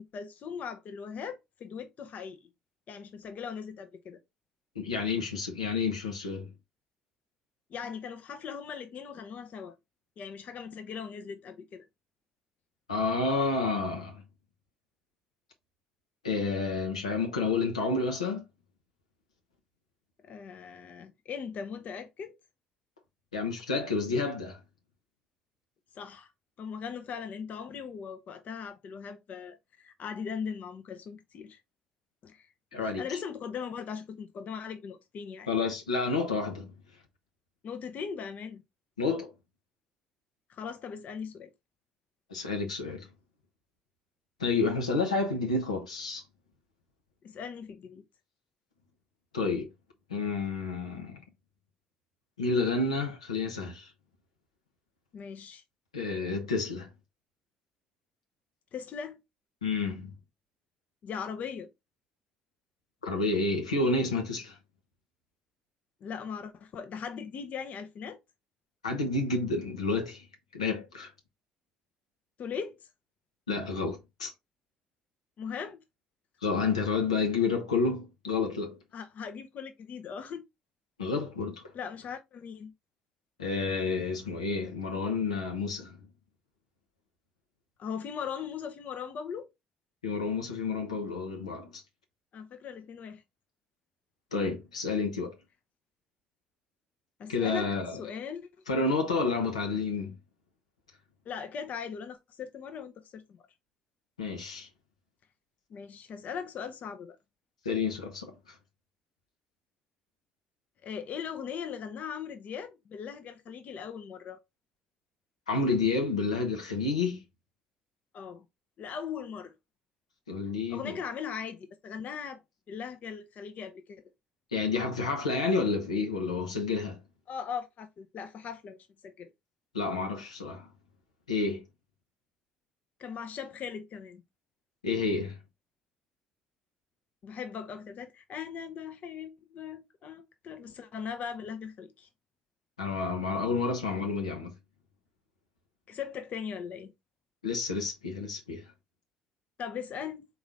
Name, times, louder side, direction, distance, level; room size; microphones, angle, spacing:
voice 1, 0.0-2.5 2.9-4.2 7.7-9.7 10.2-11.8 20.2-22.4 25.9-26.3 26.6-31.6 32.2-32.5 32.7-35.5 37.6-38.6 40.5-41.5 47.2-48.0 55.1-55.6 58.7-59.2 61.0-61.7 66.0-68.2 72.4-72.8 75.4-75.8 78.9-80.4 81.7-82.7 87.8-89.5 92.3-93.2 97.2-97.7 98.0-98.5 101.3-103.2 105.7-107.2 110.8-114.4 118.1-118.4 118.8-119.5 120.7-122.4 122.7-124.0 127.3-128.8 129.0-129.3 133.0-134.2 137.2-142.1 145.9-146.9 149.6-150.3, left 7 dB, 50° left, 0.7 m, -39 dB
voice 2, 4.7-6.5 12.9-14.2 16.2-18.4 23.3-24.6 32.7-33.0 35.5-36.7 39.0-39.3 42.3-43.1 44.4-46.2 49.3-49.7 50.1-51.2 52.4-53.9 55.9-56.9 59.6-60.1 63.0-64.6 68.8-70.3 70.5-71.1 73.5-74.3 76.4-78.8 81.0-81.7 83.4-86.0 90.0-91.8 94.3-95.3 97.3-98.0 98.7-100.1 104.2-104.7 107.6-108.5 115.5-117.2 120.3-121.0 124.5-127.0 129.7-130.7 131.3-131.6 134.8-135.4 142.8-144.5 147.4-148.6, left 4 dB, 90° left, 0.8 m, -30 dB
4.0 x 3.0 x 3.5 m
hypercardioid pair, 55°, 3 cm